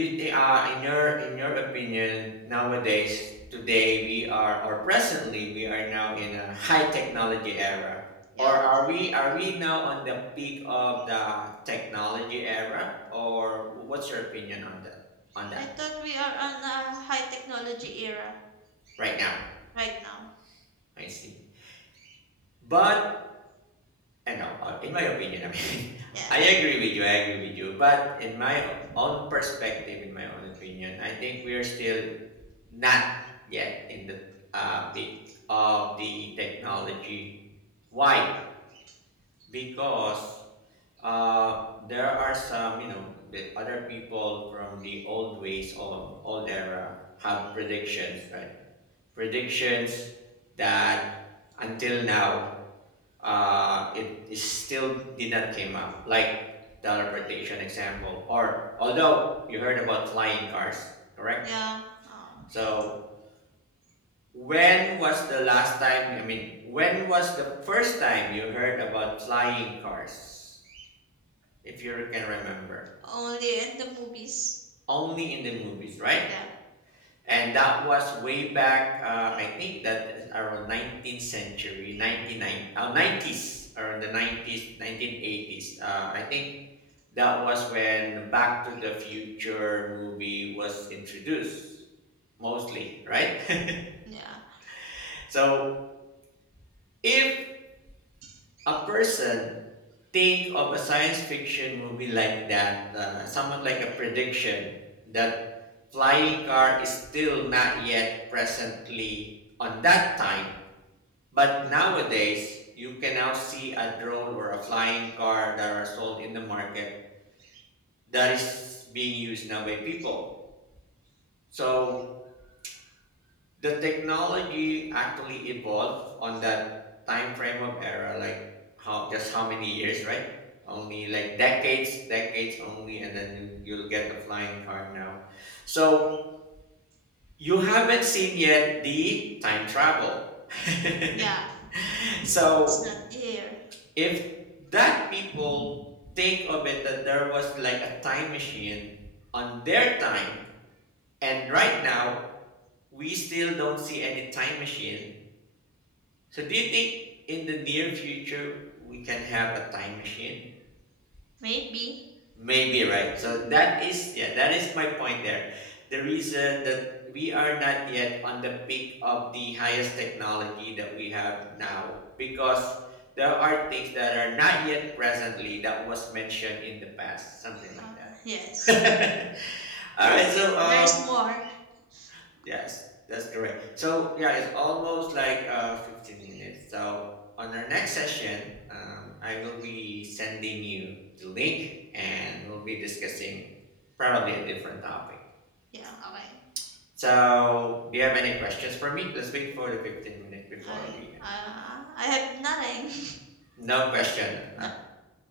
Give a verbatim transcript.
Uh, in your in your opinion, nowadays, today we are, or presently we are now in a high technology era, or Yeah. are we are we now on the peak of the technology era, or what's your opinion on that on I that thought we are on a high technology era right now? right now. I see, but I know, uh, in my opinion, I mean, I Yeah. agree with you. I agree with you, but in my own perspective, in my own opinion, I think we are still not yet in the uh, peak of the technology. Why? Because uh, there are some, you know, the other people from the old ways or old era have predictions, right? Predictions that until now uh, it, it still did not came up, like teleportation example. Or although you heard about flying cars, correct? Yeah. Oh, yes. So when was the last time? I mean, when was the first time you heard about flying cars? If you can remember, Only in the movies. only in the movies, right? Yeah. And that was way back. Uh, I think that is around nineteenth century, ninety-nine, uh, nineties, around the nineties, nineteen eighties. Uh, I think that was when Back to the Future movie was introduced, mostly, right? Yeah. So if a person think of a science fiction movie like that, uh, somewhat like a prediction that flying car is still not yet presently on that time, but nowadays you can now see a drone or a flying car that are sold in the market that is being used now by people. So the technology actually evolved on that time frame of era, like how just how many years, right? Only like decades, decades only, and then you, you'll get a flying car now. So you haven't seen yet the time travel. Yeah. It's not So here. if that people think of it that there was like a time machine on their time, and right now we still don't see any time machine. So do you think in the near future we can have a time machine? Maybe. Maybe, right. So that is, yeah, that is my point there. The reason that we are not yet on the peak of the highest technology that we have now, because there are things that are not yet presently that was mentioned in the past, something like Uh, yes. that. All right, so There's um more. yes, that's correct. So yeah, it's almost like uh, fifteen minutes. So on our next session, um, I will be sending you the link, and we'll be discussing probably a different topic. Yeah. Okay. So do you have any questions for me? Let's wait for the fifteen minutes before I we. uh, I have nothing. No question. No. Uh,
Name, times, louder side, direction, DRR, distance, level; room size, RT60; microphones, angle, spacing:
voice 1, 0.0-8.0 8.4-14.8 15.3-15.6 19.0-19.4 21.0-21.3 21.6-21.8 22.6-23.0 24.3-32.1 32.7-33.0 33.5-34.1 34.5-35.1 35.5-37.3 37.9-38.3 39.5-40.3 41.0-46.9 47.2-48.5 49.2-50.1 50.6-51.0 51.6-52.4 53.2-56.3 56.8-59.2 59.5-60.9 61.2-61.4 62.5-62.9 64.3-70.6 71.8-72.8 74.9-76.2 77.2-86.4 87.1-91.6 92.4-93.7 94.6-95.6 97.0-97.3 98.7-99.5 100.1-104.7 105.1-105.3 105.9-108.0 108.3-109.2 109.6-110.5 111.3-116.9 118.1-120.2 121.5-122.0 123.6-126.6 127.1-128.3 128.8-130.2 130.6-136.0 137.4-140.2 140.5-141.1 141.7-142.8 144.0-144.1 144.6-145.7 146.2-147.8 148.0-148.9 149.3-150.4 151.2-152.2 152.9-155.0 156.3-156.9 157.3-160.4 162.4-166.8 167.1-172.7 173.2-178.1 178.6-179.1 179.3-180.9 182.1-182.8 183.1-183.5 183.8-185.8 186.0-187.0 187.4-193.4 194.0-195.0 197.0-199.8 200.0-200.4 200.7-201.1 203.6-204.7, right 1 dB, 40° right, -1 dB, 0.7 m, -27 dB
voice 2, 15.4-18.4 18.9-19.0 19.7-20.3 22.0-22.2 25.6-25.7 26.1-26.3 38.7-38.8 54.6-54.7 61.4-62.4 70.7-70.9 73.0-74.6 76.3-76.4 79.3-79.4 81.9-82.0 94.1-94.6 98.2-98.3 98.6-98.7 117.4-117.6 119.1-119.2 141.1-141.5 141.9-142.0 142.2-142.3 142.8-143.6 145.4-145.7 161.4-162.0 163.2-163.6 177.6-178.7 180.6-181.6 181.9-182.1 186.2-186.4 189.6-189.7 195.7-196.4 200.6-203.2 204.6-204.7, right 4 dB, 65° right, 4 dB, 0.4 m, -33 dB
6.2 x 2.3 x 2.3 m, 1.0 s
head